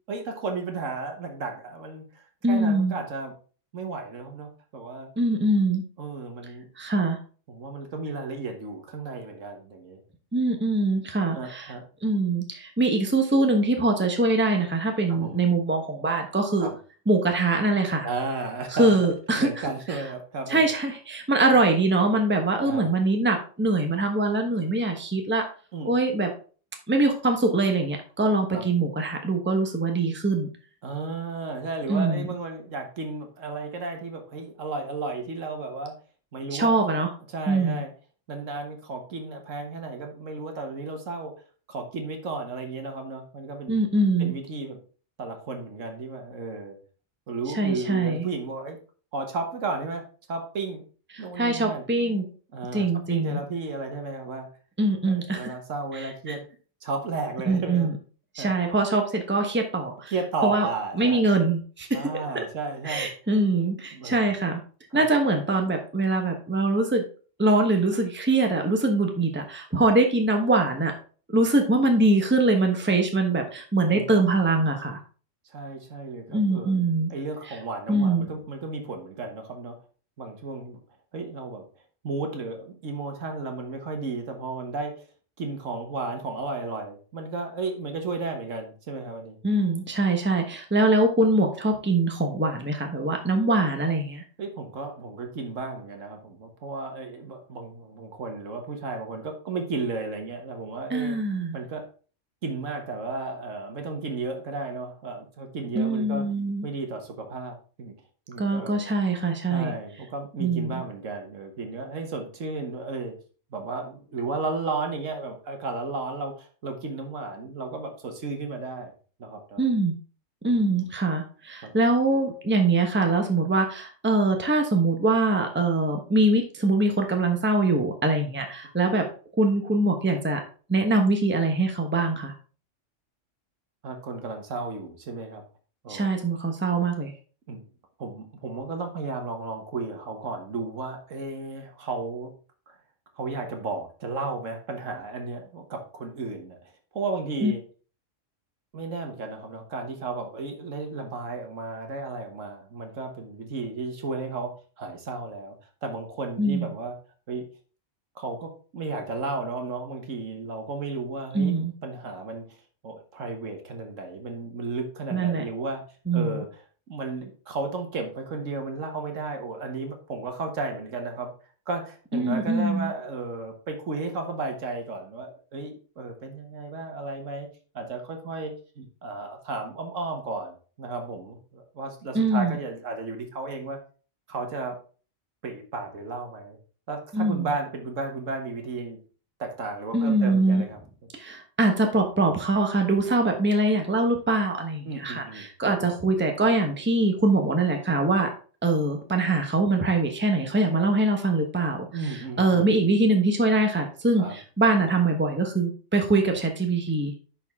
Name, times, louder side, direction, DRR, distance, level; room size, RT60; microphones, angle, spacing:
voice 1, 0.1-3.3 3.7-5.1 6.0-6.7 7.5-10.0 11.3-11.8 15.1-15.4 16.6-16.8 18.0-19.0 19.4-20.6 21.5-21.6 22.6-23.0 25.7-25.9 28.5-28.7 30.8-35.9 36.3-36.8 37.3-37.9 38.3-41.3 41.7-43.8 44.2-44.8 45.2-46.8 47.3-48.8 49.1-50.8 51.2-51.9 52.5-54.5 55.1-56.4 56.8-57.9 58.4-58.6 60.1-61.3 61.9-63.1 63.9-64.4 64.9-65.1 73.9-74.1 75.5-76.8 77.1-79.8 80.2-80.8 81.1-81.7 82.0-85.1 85.4-89.4 94.4-101.2 101.5-101.9 102.4-106.3 106.6-107.9 108.3-108.9 109.5-113.2 113.5-118.9 119.2-119.6 120.5-120.8 121.6-121.7 133.8-135.4 135.8-136.1 137.5-137.6 138.0-142.3 142.7-142.8 143.2-147.6 148.7-154.5 154.8-155.6 155.8-157.0 157.3-157.5 158.2-162.6 162.8-165.8 166.1-171.3 171.7-177.5 177.8-183.8 184.3-184.8 185.4-186.6 186.9-189.0 189.4-190.8 194.8-195.9 201.9-202.7 204.2-204.4, right 3 dB, 80° right, 5 dB, 1.7 m, -34 dB
voice 2, 2.4-2.9 5.2-5.8 6.8-7.2 10.3-11.7 12.0-16.7 17.1-18.1 18.8-19.5 20.5-25.5 25.8-26.3 26.9-30.5 31.9-32.3 36.5-37.1 37.5-37.8 43.7-44.3 47.5-48.2 51.4-52.2 52.7-53.4 54.8-55.5 56.0-56.3 57.5-57.9 58.3-60.1 60.4-60.7 61.0-62.0 62.9-64.6 64.9-67.0 67.4-70.9 71.3-75.0 76.3-77.1 77.9-78.3 89.4-94.2 100.9-101.6 105.7-106.7 108.4-109.7 110.4-110.7 119.6-119.9 120.4-129.1 129.4-130.4 130.7-132.3 135.9-137.1 147.4-147.5 156.4-156.7 161.3-161.7 165.1-165.4 166.1-166.3 172.1-172.9 182.1-182.5 187.1-187.5 189.9-190.6 191.1-198.3 198.6-201.9 202.4-207.1, right 2 dB, 10° right, 4 dB, 1.0 m, -23 dB
10.5 x 4.5 x 3.6 m, 0.39 s
omnidirectional pair, 1.3 m